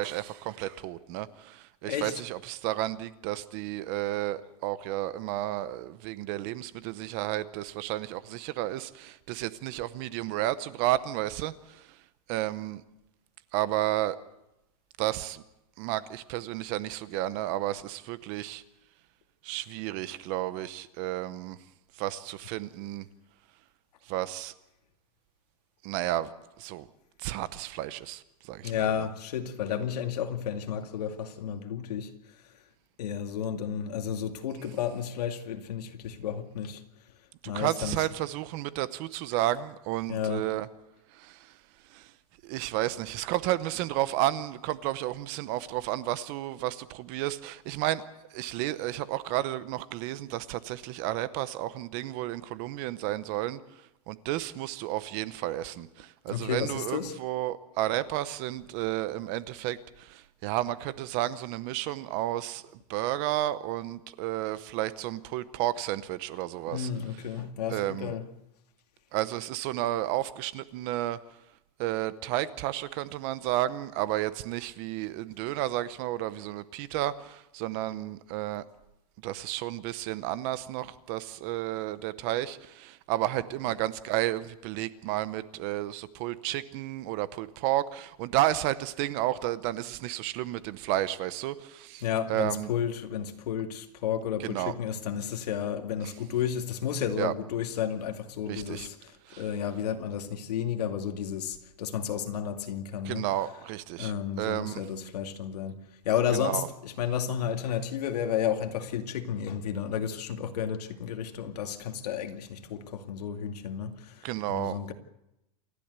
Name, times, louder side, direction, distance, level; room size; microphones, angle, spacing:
voice 1, 0.0-12.0 12.3-12.8 13.5-14.2 15.0-15.4 15.8-18.6 19.4-21.6 21.9-23.1 24.0-24.5 25.8-26.3 26.6-26.9 27.2-29.0 37.4-40.7 41.1-41.6 41.9-42.1 42.4-48.0 48.3-62.6 62.9-66.9 67.7-68.1 69.1-71.2 71.8-78.6 79.2-92.0 92.3-92.7 94.4-94.7 97.2-97.3 98.5-98.9 99.3-99.5 103.0-104.1 104.4-104.8 106.3-106.7 114.2-114.8, right 14 dB, 35° right, 0.8 m, -32 dB
voice 2, 28.6-32.6 33.0-36.8 37.4-38.0 40.1-40.4 56.3-57.1 66.7-68.2 92.0-103.2 104.0-114.9, left 8 dB, 75° left, 2.4 m, -32 dB
28.5 x 12.0 x 8.1 m
supercardioid pair, 170°, 20 cm